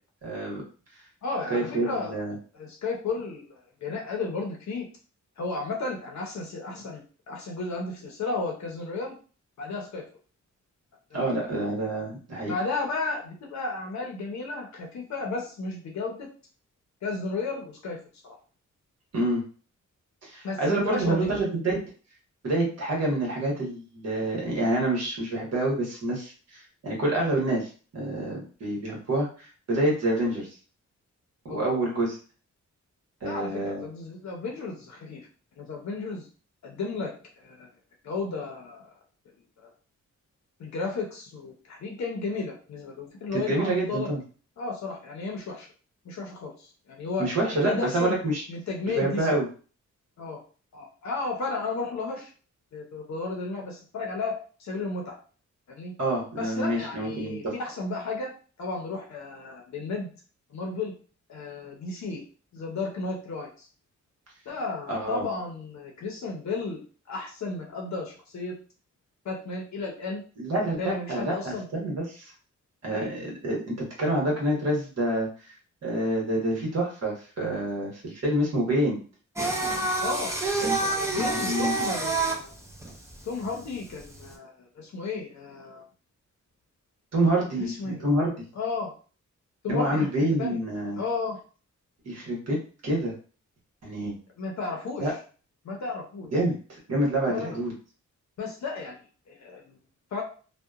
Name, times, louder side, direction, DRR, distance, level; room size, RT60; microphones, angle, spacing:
voice 1, 0.2-0.6 0.9-1.0 1.5-2.3 11.1-12.5 19.1-19.4 20.2-21.9 22.4-30.5 31.5-32.2 33.2-33.8 43.3-44.2 47.2-48.4 48.9-49.4 56.0-57.5 64.9-65.2 70.4-72.3 72.8-75.5 75.8-79.0 80.6-80.8 81.2-81.8 87.1-88.3 89.7-91.0 92.0-92.6 92.8-93.1 93.8-94.2 95.0-95.1 96.3-96.6 96.9-97.7, right 1 dB, 55° right, -2 dB, 1.1 m, -27 dB
voice 2, 1.2-2.2 2.5-4.9 5.4-9.1 9.6-10.0 11.1-11.2 12.5-16.3 17.0-18.3 20.4-21.3 31.5-31.8 33.2-35.3 35.6-36.3 36.6-37.7 38.0-38.9 39.6-39.7 40.6-44.1 44.6-45.7 46.0-48.2 48.5-49.3 50.2-50.4 50.7-52.3 52.7-55.2 55.7-55.9 56.4-58.3 58.6-60.1 60.5-60.9 61.3-62.2 62.5-63.7 64.5-68.6 69.2-70.2 70.5-71.7 72.9-73.1 80.0-82.5 83.3-85.8 87.6-88.0 88.5-88.9 89.6-90.1 90.4-90.6 90.9-91.4 94.4-95.2 95.6-96.3 97.3-97.6 98.4-99.8 100.1-100.2, left 3 dB, 65° left, 0 dB, 0.6 m, -33 dB
Singing, 79.4-84.3, right 3 dB, 10° right, 0.4 m, -28 dB
2.7 x 2.2 x 2.3 m, 0.38 s
wide cardioid pair, 180°, 30 cm